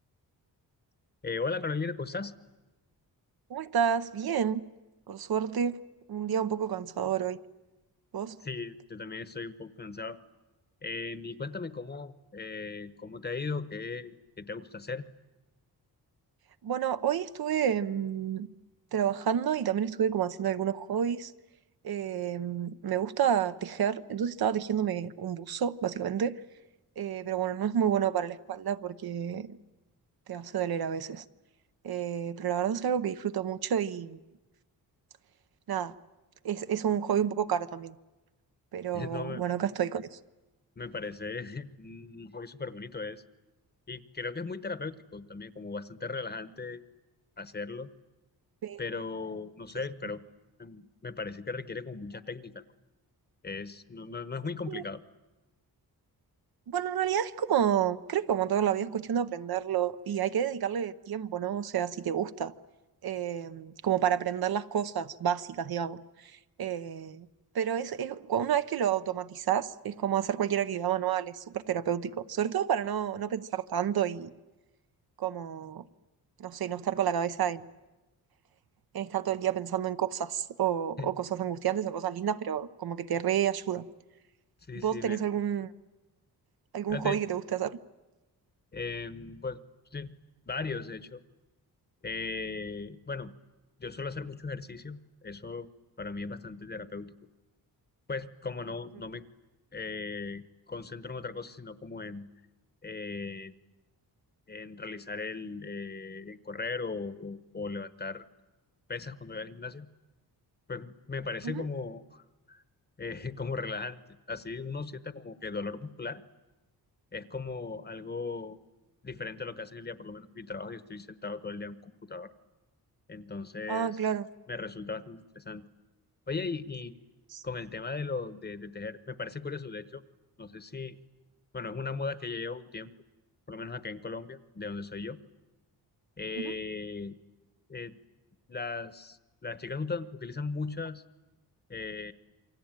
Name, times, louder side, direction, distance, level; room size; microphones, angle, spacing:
voice 1, 1.2-2.3 8.4-10.2 10.8-15.1 38.9-39.5 40.8-43.2 43.9-46.8 47.4-47.9 48.8-50.2 50.6-52.6 53.4-55.1 81.0-81.1 84.7-85.2 86.9-87.2 88.7-89.6 89.9-90.1 90.5-91.2 92.0-93.3 93.8-95.7 96.0-97.1 98.1-99.2 99.7-102.3 102.8-103.5 104.5-108.2 108.9-109.9 110.7-112.6 113.0-114.0 114.3-116.2 117.1-118.6 119.0-122.3 123.1-124.0 124.5-125.7 126.3-126.9 127.4-130.0 130.4-131.0 131.5-132.9 133.5-135.2 136.2-137.2 137.7-137.9 138.5-141.0 141.7-142.1, left 4 dB, 25° left, 1.0 m, -37 dB
voice 2, 3.5-4.6 5.1-5.8 6.1-7.4 8.1-8.4 16.6-18.5 18.9-21.3 21.8-26.3 27.0-29.6 30.3-31.2 31.8-34.2 35.7-35.9 36.4-37.9 38.7-40.2 48.6-48.8 54.7-54.8 56.7-62.5 63.0-66.3 66.6-67.3 67.5-74.3 75.2-75.8 76.4-77.6 78.9-83.9 84.8-85.7 86.7-87.8 111.4-111.6 123.7-124.3 127.3-127.4 136.4-136.5, right 9 dB, 70° right, 0.9 m, -30 dB
28.0 x 23.5 x 9.0 m
wide cardioid pair, 130°, 38 cm